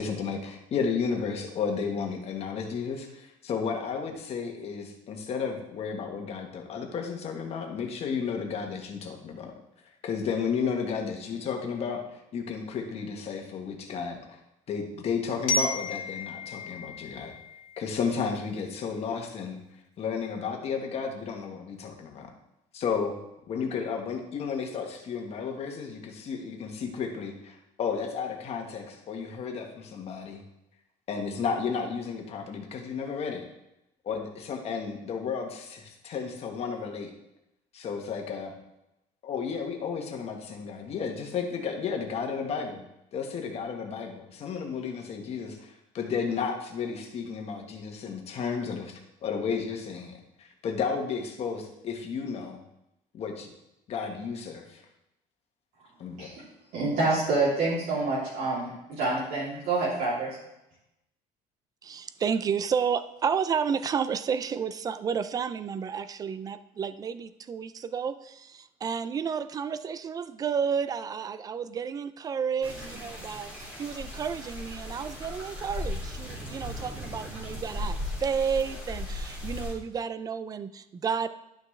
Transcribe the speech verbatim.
something like, yeah, the universe, or they won't acknowledge Jesus. So what I would say is, instead of worry about what God the other person's talking about, make sure you know the God that you're talking about. Because then when you know the God that you're talking about, you can quickly decipher which God they they talking about, or that they're not talking about your God. Because sometimes we get so lost in learning about the other gods, we don't know what we're talking about. So when you could, uh, when even when they start spewing Bible verses, you can see you can see quickly, oh, that's out of context, or you heard that from somebody, and it's not you're not using it properly because you never read it, or some. And the world s- tends to want to relate, so it's like, uh, oh yeah, we always talking about the same God. Yeah, just like the God, yeah, the God of the Bible. They'll say the God of the Bible. Some of them will even say Jesus, but they're not really speaking about Jesus in the terms of the, or the ways you're saying it. But that will be exposed if you know which God you serve. Mm. That's good. Thanks so much, um, Jonathan. Go ahead, Fabrice. Thank you. So I was having a conversation with some, with a family member, actually, not like maybe two weeks ago, and you know the conversation was good. I I, I was getting encouraged, you know, by he was encouraging me, and I was getting encouraged. He, you know, talking about you know you gotta have faith, and you know you gotta know when God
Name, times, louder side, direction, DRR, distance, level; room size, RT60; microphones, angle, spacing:
voice 1, 0.0-9.5 10.0-14.4 14.7-17.3 17.8-19.6 20.0-22.3 22.7-23.2 23.5-30.4 31.1-33.4 34.0-37.1 37.7-38.5 39.2-42.8 43.1-52.6 53.1-53.5 53.9-54.8 56.0-56.3, left 6 dB, 40° left, 3 dB, 1.4 m, -33 dB
Glockenspiel, 15.5-18.3, left 2 dB, 85° left, 1.4 m, -33 dB
voice 2, 56.7-60.4, right 3 dB, 65° right, -9 dB, 3.1 m, -27 dB
voice 3, 61.8-81.3, right 6 dB, 25° right, 13 dB, 0.4 m, -31 dB
sound 1, 72.6-79.7, left 1 dB, 10° right, 2.6 m, -37 dB
11.5 x 6.0 x 3.3 m, 0.87 s
cardioid pair, 150°, 15 cm